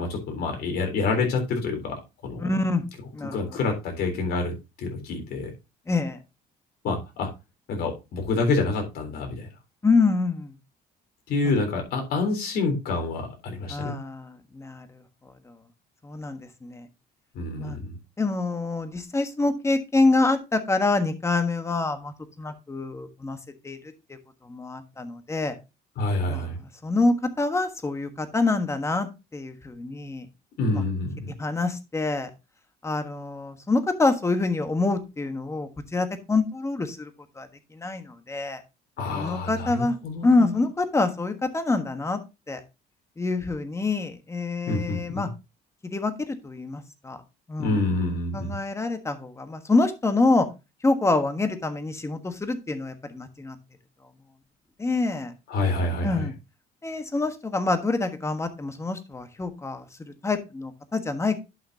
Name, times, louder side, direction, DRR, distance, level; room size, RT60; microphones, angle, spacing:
voice 1, 0.0-2.5 3.3-4.5 4.8-5.5 6.8-7.3 7.7-9.5 11.3-14.0 17.3-17.9 26.0-26.6 30.6-31.3 39.0-40.6 44.7-45.3 47.6-48.5 55.5-56.3, left 3 dB, 70° left, 3 dB, 3.6 m, -27 dB
voice 2, 2.4-2.8 3.1-3.6 5.9-6.2 9.8-10.5 13.7-15.6 16.0-16.9 17.5-17.8 18.2-23.4 23.6-23.8 24.1-25.5 26.3-30.3 30.7-30.8 31.4-32.3 32.8-37.1 37.4-38.6 39.2-40.0 40.2-42.2 42.5-42.6 43.2-45.3 45.9-47.2 47.5-47.8 48.3-50.5 50.8-53.6 54.8-55.3 56.0-56.3 56.8-61.4, left 3 dB, 15° left, 8 dB, 1.3 m, -26 dB
11.0 x 6.0 x 2.8 m, 0.26 s
cardioid pair, 110°, 17 cm